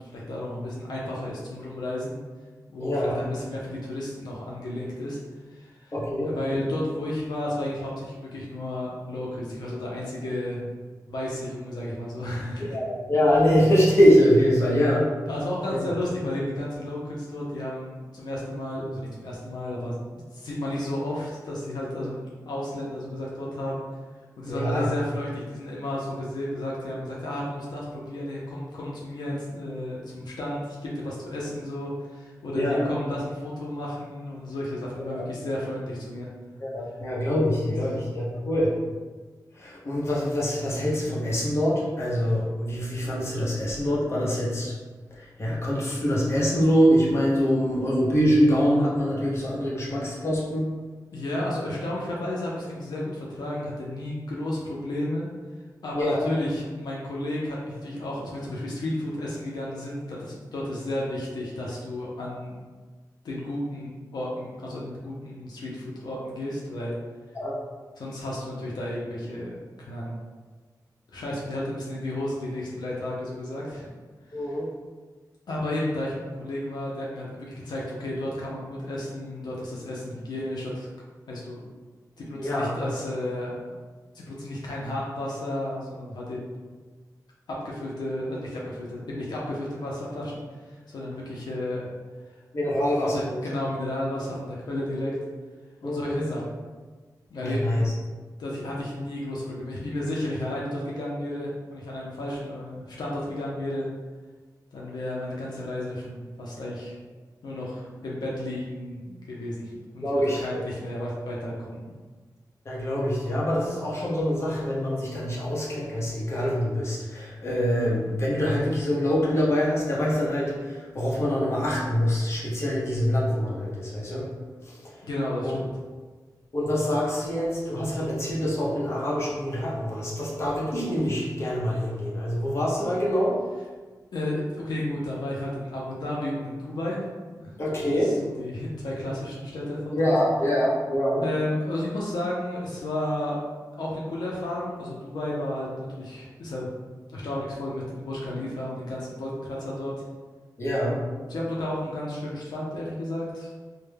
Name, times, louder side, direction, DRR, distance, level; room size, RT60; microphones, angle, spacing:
voice 1, 0.0-2.2 2.7-5.2 5.5-5.9 6.2-10.7 11.1-12.8 15.3-23.8 24.4-36.3 37.5-37.7 51.1-55.3 55.8-62.6 63.2-66.9 68.0-70.2 71.1-73.9 74.3-74.5 75.5-80.9 81.3-81.7 82.2-83.7 84.1-86.6 87.5-91.9 92.3-92.7 93.0-95.1 95.8-96.6 97.3-97.7 98.4-103.9 104.7-106.9 107.4-110.1 110.4-111.9 125.0-125.7 134.1-137.0 137.3-137.5 137.9-140.1 141.2-143.4 143.8-146.7 147.1-149.9 151.3-153.5, left 1 dB, 80° left, -4 dB, 0.5 m, -32 dB
voice 2, 2.8-3.2 5.9-6.3 12.6-15.1 15.7-15.8 24.5-24.9 32.5-32.9 35.0-35.2 36.6-38.8 39.5-44.8 45.1-50.7 55.9-56.3 67.3-67.6 74.3-74.7 82.4-82.7 92.5-93.3 95.0-95.2 95.8-96.3 97.4-97.8 110.0-110.6 112.6-124.3 124.6-125.0 125.4-125.6 126.5-133.4 137.6-138.1 139.9-141.3 150.6-151.0, equal, 40° left, -5 dB, 0.7 m, -24 dB
2.2 x 2.0 x 3.2 m, 1.4 s
wide cardioid pair, 120°, 7 cm